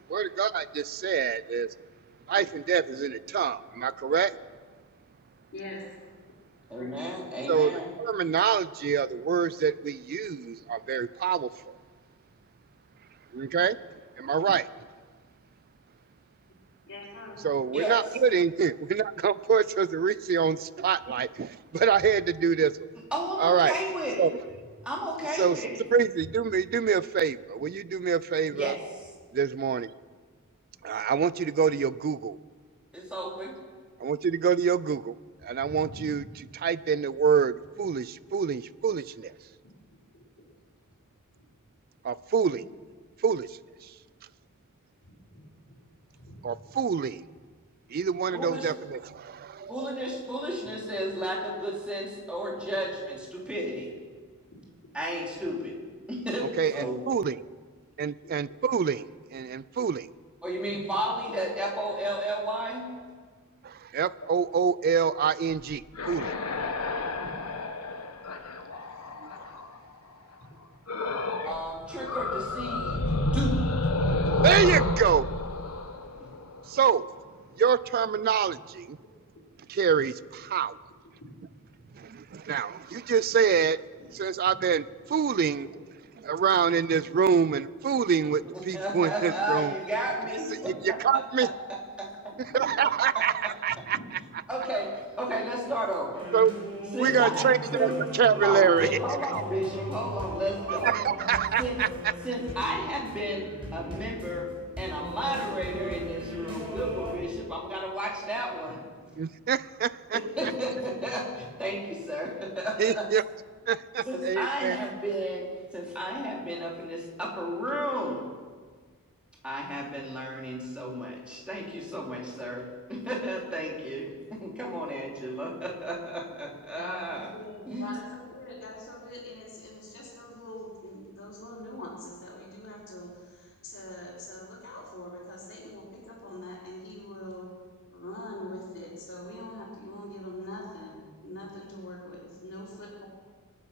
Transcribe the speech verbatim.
The word of God just said is life and death is in the tongue. Am I correct? Yes. Amen. So Amen. The terminology of the words that we use are very powerful. Okay? Am I right? Yes. So we're yes. not putting, we're not going to put Sister Reese on spotlight, but I had to do this one. Oh, I'm All right. okay with so, it. I'm okay so, with it. So, Sister Reese, do me, do me a favor. Will you do me a favor yes. this morning? Uh, I want you to go to your Google. It's open. I want you to go to your Google, and I want you to type in the word foolish, foolish, foolishness. Or fooling, foolishness. Or fooling. Either one of those definitions. Foolishness, foolishness says lack of good sense or judgment, stupidity. I ain't stupid. Okay, and fooling. And and fooling. And, and fooling. Oh, you mean folly? That F O L L Y? F O O L I N G. Fooling. Um, trick or deceive. There you go. So, your terminology carries power. Now, you just said, since I've been fooling around in this room and fooling with the people in this room, you got me. You, you caught me? okay, okay, let's start over. So, since we're going to change the vocabulary. Hold on, Bishop, hold on, let's go. since, since I have been a member and a moderator in this room, Wilbur Bishop, I'm going to watch that one. Thank you, sir. since I have been, since I have been up in this upper room, I have been learning so much. Thank you so much, sir. Thank you. Come on, Angela. That's so good. That's so good. And it's, it's just those little, those little nuances that we do have to, to, to look out for, because Satan will pick up on that and he will run with it. So we don't have to, we won't give him nothing, nothing to work with. No foothold.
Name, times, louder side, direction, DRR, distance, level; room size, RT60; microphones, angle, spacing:
voice 1, 0.1-1.7 2.3-4.4 7.5-7.7 8.0-11.8 13.3-13.8 14.2-14.7 17.4-22.9 23.4-23.7 24.2-24.3 25.4-25.6 25.9-28.8 29.3-29.9 30.8-32.4 34.0-35.2 35.4-36.2 36.5-39.3 42.0-42.6 43.2-43.9 46.4-47.2 47.9-49.9 56.6-57.4 58.0-60.1 63.6-66.4 69.2-69.3 74.4-75.3 76.7-77.1 77.6-79.0 79.7-80.7 81.9-83.8 84.1-85.7 86.2-89.7 90.6-91.5 92.5-94.0 96.3-96.5 97.0-98.9 99.3-99.4 100.7-101.9 109.2-110.2 112.8-113.2 113.7-114.8, right 7 dB, 45° right, 19 dB, 0.3 m, -26 dB
voice 2, 5.5-5.8 6.8-6.9 16.9-17.4 35.6-36.2 39.6-39.7 40.1-40.5 45.0-45.4 45.7-45.8 46.2-46.4 53.4-53.8 54.5-54.6 55.8-55.9 58.2-58.6 60.7-60.8 67.2-67.3 70.5-70.6 71.3-71.4 79.3-79.4 81.0-81.3 90.6-90.7 93.8-94.1 108.6-109.1 126.7-137.5 137.9-143.1, left 1 dB, 55° left, -7 dB, 4.3 m, -43 dB
voice 3, 6.7-7.9 17.7-17.9 23.1-24.3 24.8-25.8 28.5-28.7 32.9-33.5 48.3-48.7 49.7-53.9 54.9-55.8 56.1-57.0 60.4-62.9 71.4-73.1 73.3-73.6 76.2-76.3 88.2-88.3 88.7-91.0 92.0-92.3 93.1-93.5 94.5-96.3 96.9-97.9 98.3-100.9 101.6-101.8 102.2-104.5 104.8-108.8 110.1-113.0 114.0-118.3 119.4-127.3 127.7-127.9, right 1 dB, 5° right, -3 dB, 3.4 m, -33 dB
sound 1, 65.6-69.8 70.9-71.6 71.9-76.8, left 2 dB, 85° left, 1.2 m, -30 dB
sound 2, 96.1-107.2, equal, 25° right, 4.8 m, -38 dB
24.0 x 9.7 x 5.9 m, 1.5 s
head